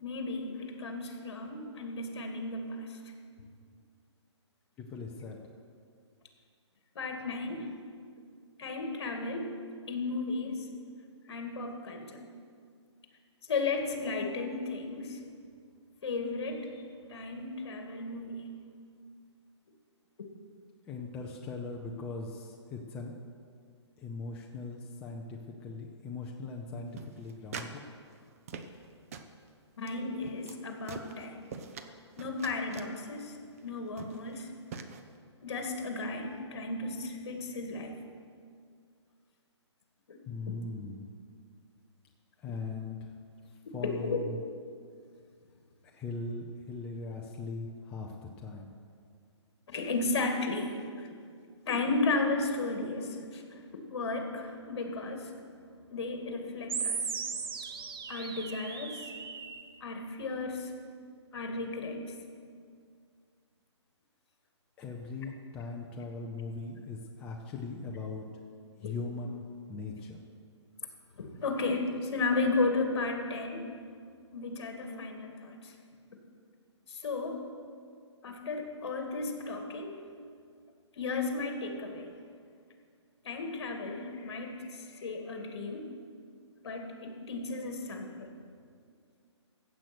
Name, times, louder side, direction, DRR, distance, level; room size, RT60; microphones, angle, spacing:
voice 1, 0.0-3.0 7.0-7.7 8.6-9.5 9.9-10.7 11.3-12.3 13.5-15.2 16.0-16.8 17.1-18.5 29.8-31.5 32.2-34.5 35.4-38.0 40.1-40.2 43.8-44.2 49.7-51.1 51.7-53.6 53.9-55.3 55.9-57.1 58.1-59.1 59.8-60.7 61.3-62.0 68.8-68.9 71.2-73.7 74.3-75.7 76.9-77.5 78.2-80.0 81.0-82.2 83.2-85.9 86.6-88.3, left 3 dB, 55° left, 4 dB, 2.2 m, -34 dB
voice 2, 4.8-5.4 20.9-23.1 24.0-27.8 40.3-41.1 42.4-43.1 43.5-44.3 45.9-48.7 64.8-68.2 68.8-70.2, left 3 dB, 5° left, -1 dB, 0.4 m, -40 dB
sound 1, 27.0-27.8 28.1-28.9 29.1-29.3 29.8-29.9 30.2-30.6 30.9-31.9 32.2-32.9 33.6-33.7 34.0-34.3 34.7-35.0, right 6 dB, 30° right, 0.7 m, -43 dB
sound 2, 56.7-59.7, right 6 dB, 50° right, 1.1 m, -37 dB
15.5 x 7.9 x 6.0 m, 2.2 s
hypercardioid pair, 165°, 15 cm